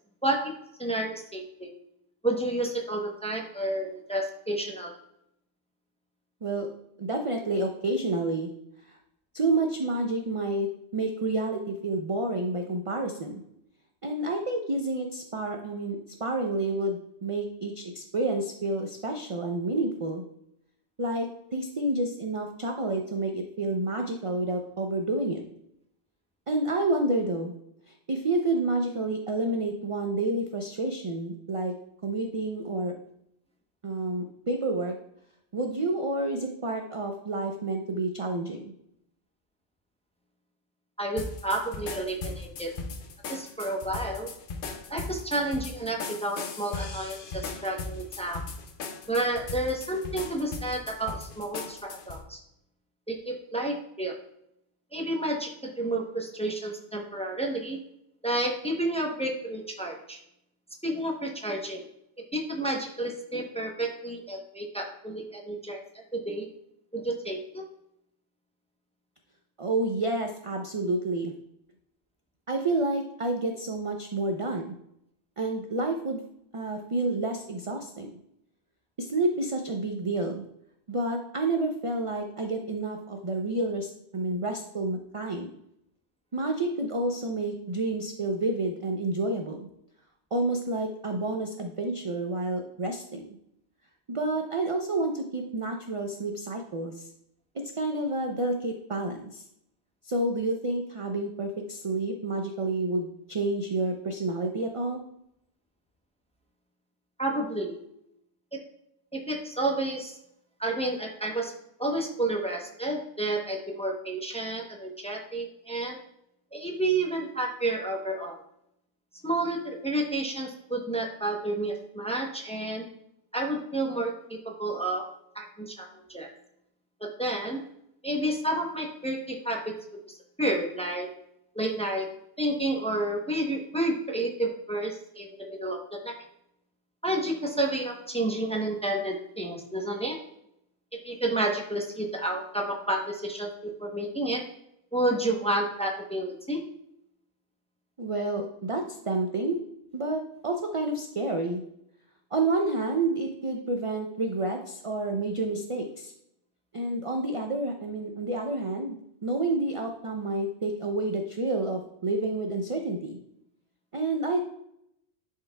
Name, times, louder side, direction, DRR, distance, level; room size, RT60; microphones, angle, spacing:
voice 1, 0.2-1.7 2.2-4.9 41.0-42.7 43.3-44.3 44.9-48.5 49.1-52.4 53.1-54.1 54.9-57.8 58.2-60.2 60.8-61.9 62.3-65.8 66.1-66.5 66.9-67.6 107.2-107.8 108.5-108.6 109.1-110.2 110.6-111.5 111.8-116.0 116.5-118.4 119.2-122.9 123.3-125.1 125.3-126.3 127.0-127.6 128.0-129.7 130.1-131.1 131.5-132.1 132.4-136.2 137.0-140.2 141.0-144.4 144.9-146.6, right 1 dB, 5° left, 0 dB, 0.7 m, -30 dB
voice 2, 7.0-8.5 8.9-9.0 9.3-13.4 14.0-20.2 21.0-25.4 26.5-27.5 27.9-31.7 32.0-32.9 33.8-34.9 35.5-38.7 69.6-71.3 72.5-74.7 75.4-76.2 76.5-78.1 79.0-80.4 80.9-85.5 86.3-89.7 90.3-93.3 94.1-97.1 97.8-99.4 100.0-105.0 148.0-149.6 149.9-151.6 152.3-156.1 156.7-163.2 163.9-164.4, right 2 dB, 40° right, 3 dB, 0.5 m, -29 dB
sound 1, 41.2-52.2, left 4 dB, 60° left, 0.8 m, -38 dB
10.5 x 4.7 x 2.2 m, 0.77 s
omnidirectional pair, 1.1 m